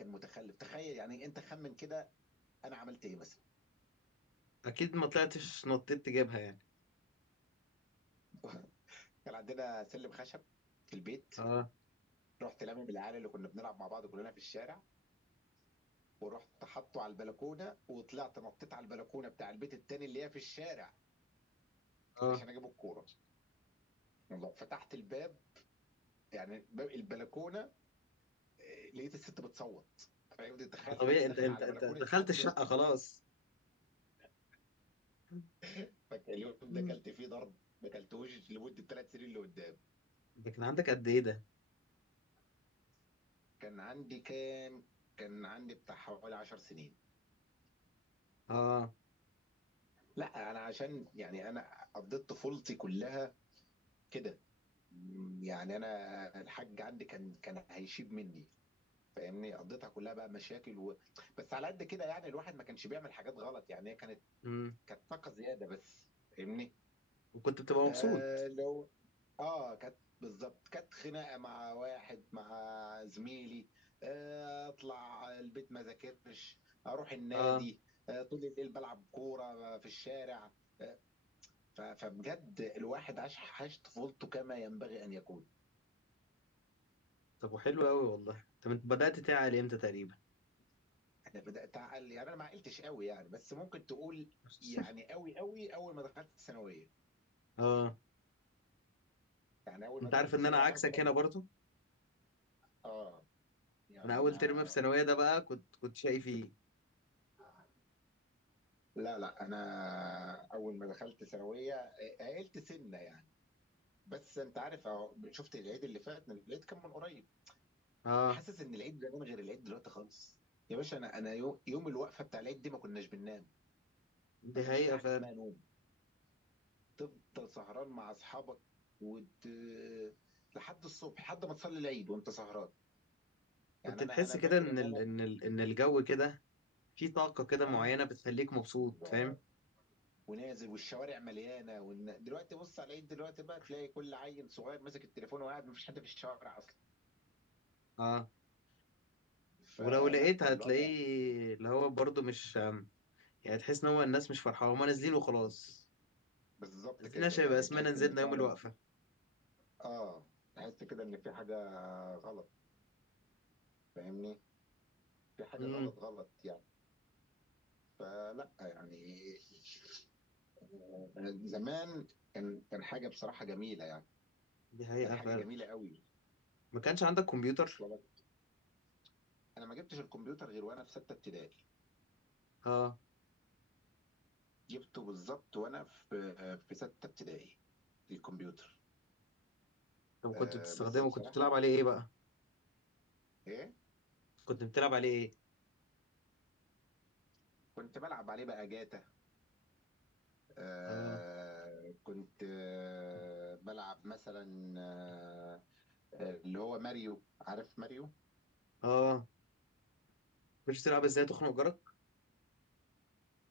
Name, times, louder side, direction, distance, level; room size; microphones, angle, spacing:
voice 1, 0.0-2.1 2.6-3.4 8.3-10.4 10.9-11.4 12.4-14.8 16.2-20.9 22.3-23.0 24.3-25.4 26.3-27.7 28.6-30.1 30.4-32.5 35.6-37.6 37.8-39.8 43.6-44.8 45.2-46.9 50.2-53.3 54.1-54.4 54.9-58.5 59.1-64.2 64.9-66.0 66.3-66.7 67.8-68.9 69.4-69.9 70.2-76.5 76.8-77.7 78.1-80.5 80.8-81.0 81.8-85.4 91.3-94.3 94.6-96.9 99.7-101.1 102.8-103.2 103.9-104.7 107.4-107.7 108.9-113.2 114.1-117.2 118.3-120.3 120.7-123.5 124.5-125.6 127.0-128.6 129.0-130.1 130.5-132.7 133.8-135.0 137.7-138.0 138.8-139.3 140.3-146.7 149.6-150.9 156.6-158.5 159.8-160.3 160.5-162.4 163.9-164.4 165.4-166.6 168.0-170.0 170.6-172.0 172.3-174.0 175.0-176.0 177.6-178.0 179.6-181.5 184.7-187.5 188.1-188.8 190.3-191.5 193.5-193.7 197.8-199.1 200.6-205.6 206.1-208.1, left 1 dB, 5° right, 1.4 m, -47 dB
voice 2, 4.6-6.5 11.4-11.7 22.2-22.4 30.9-33.1 35.3-35.5 36.7-36.9 40.6-41.4 48.5-48.9 64.4-64.7 67.4-68.2 77.3-77.6 87.4-88.4 88.6-90.1 97.6-97.9 100.1-101.3 104.0-106.5 118.0-118.4 124.4-125.2 134.1-136.3 137.0-139.3 148.0-148.2 149.8-152.8 153.4-155.8 157.1-158.5 165.6-165.9 174.7-175.4 176.8-177.8 182.6-182.9 190.2-190.5 190.8-192.0 194.5-195.3 200.9-201.2 208.8-209.2 210.7-211.7, left 3 dB, 85° left, 0.9 m, -34 dB
5.9 x 2.1 x 3.1 m
head